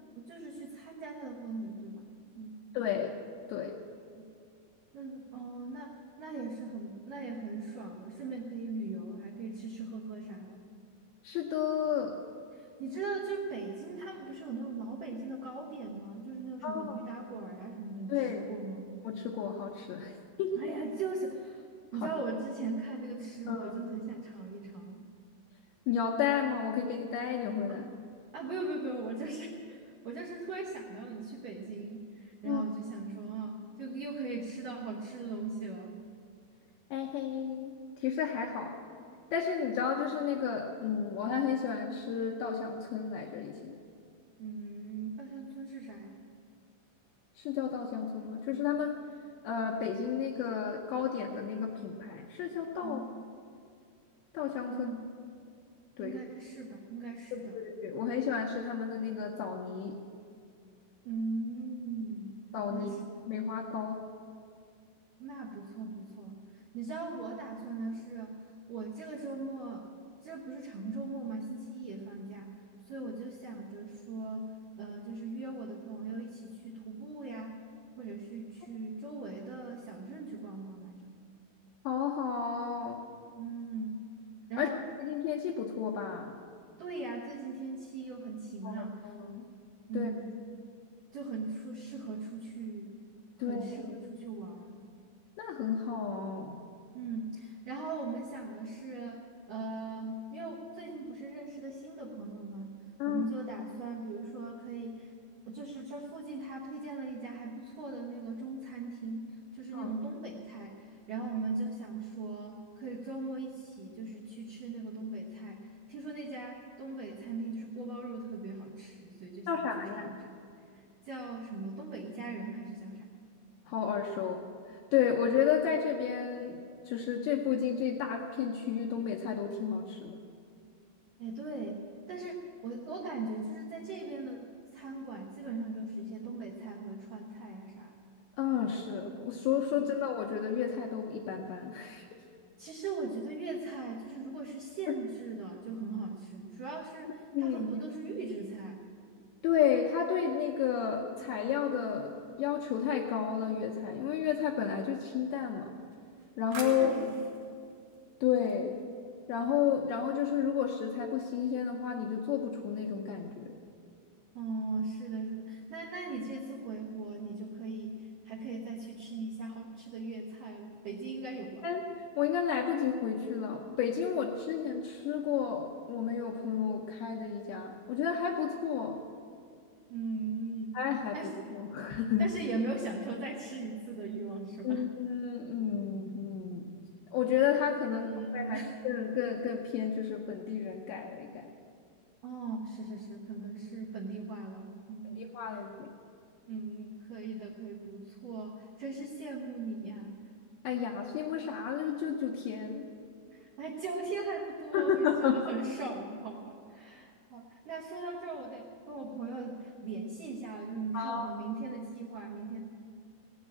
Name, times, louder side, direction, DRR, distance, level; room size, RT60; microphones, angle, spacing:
voice 1, 0.2-2.1 2.3-2.7 4.1-4.3 4.9-10.6 12.5-18.9 20.6-21.6 21.9-25.1 27.7-27.8 28.3-36.0 44.4-46.2 52.8-53.3 54.7-55.0 56.0-57.6 61.0-62.3 62.7-63.0 65.2-69.9 70.2-72.5 72.8-77.5 78.0-81.1 83.4-84.0 84.5-84.8 86.8-89.1 89.9-90.3 91.1-92.9 93.5-94.8 96.9-102.7 103.1-105.1 105.5-119.5 119.8-120.4 120.7-123.1 131.2-137.9 139.8-139.9 142.6-148.8 156.7-157.2 164.3-171.7 179.9-180.8 181.1-181.3 182.2-184.9 187.9-188.8 192.2-195.6 196.5-200.2 203.3-212.6, right 3 dB, 80° right, -3 dB, 1.9 m, -39 dB
voice 2, 2.7-3.1 3.5-3.7 11.2-12.2 16.6-17.0 18.1-18.5 19.0-20.6 22.0-22.1 23.5-23.8 25.9-27.9 32.4-32.6 36.9-38.8 39.3-43.8 47.4-49.0 49.4-53.0 54.3-54.9 56.0-56.2 57.5-60.0 62.5-62.9 63.3-64.0 81.8-83.0 84.6-84.7 85.0-86.3 88.6-88.7 89.0-89.5 89.9-90.1 93.4-93.9 95.4-96.6 103.0-103.3 109.7-109.9 119.5-120.2 123.7-124.4 124.7-126.6 126.9-130.2 138.4-142.1 144.9-145.0 147.3-147.6 149.4-152.1 152.4-155.7 156.4-156.9 158.2-158.7 159.3-163.5 171.6-171.8 172.2-179.0 180.7-182.3 184.6-186.8 187.1-188.6 188.8-191.5 195.2-195.9 200.6-202.8 204.7-205.4 210.9-211.3, left 8 dB, 80° left, -1 dB, 2.6 m, -32 dB
sound 1, 151.7-153.5 155.8-159.0, right 3 dB, 55° right, 2.6 m, -49 dB
17.0 x 7.2 x 8.6 m, 2.3 s
omnidirectional pair, 5.9 m